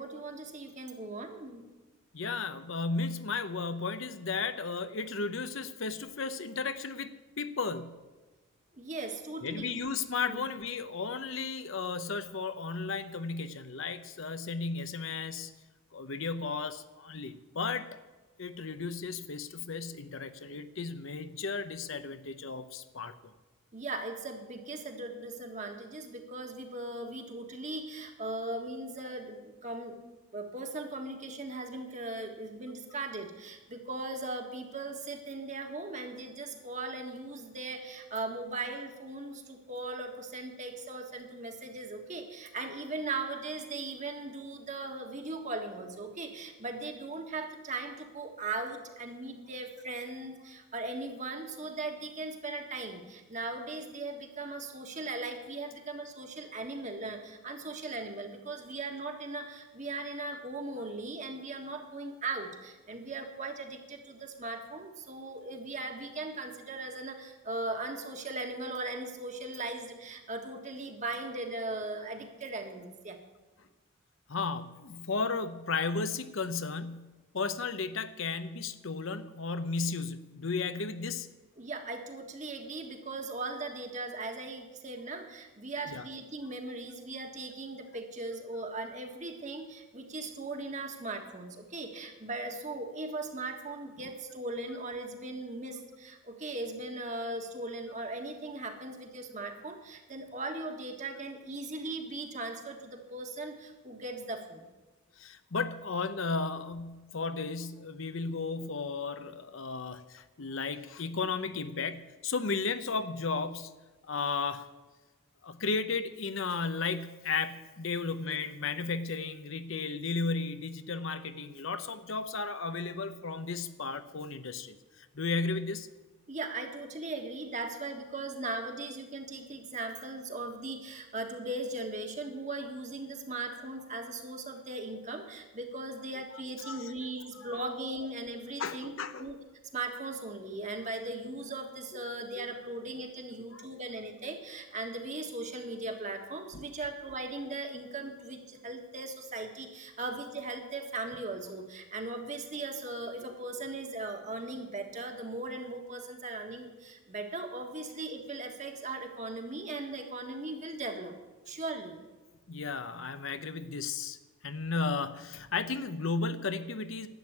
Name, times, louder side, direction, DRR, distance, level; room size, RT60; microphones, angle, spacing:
voice 1, 0.0-1.6 8.8-9.7 10.3-10.4 23.7-30.0 30.3-73.2 81.6-104.7 126.3-138.9 139.2-139.4 139.7-161.1 161.5-162.0, right 2 dB, 35° right, 4 dB, 1.6 m, -38 dB
voice 2, 2.1-8.0 9.4-15.5 15.9-18.0 18.4-23.3 74.3-81.3 85.9-86.0 94.0-94.1 105.2-113.7 114.1-114.7 115.4-125.9 136.6-136.9 137.3-137.7 138.6-139.3 142.4-142.5 143.5-143.6 146.5-146.6 162.5-164.2 164.4-167.1, left 4 dB, 75° left, 11 dB, 0.8 m, -34 dB
12.0 x 8.0 x 9.6 m, 1.2 s
head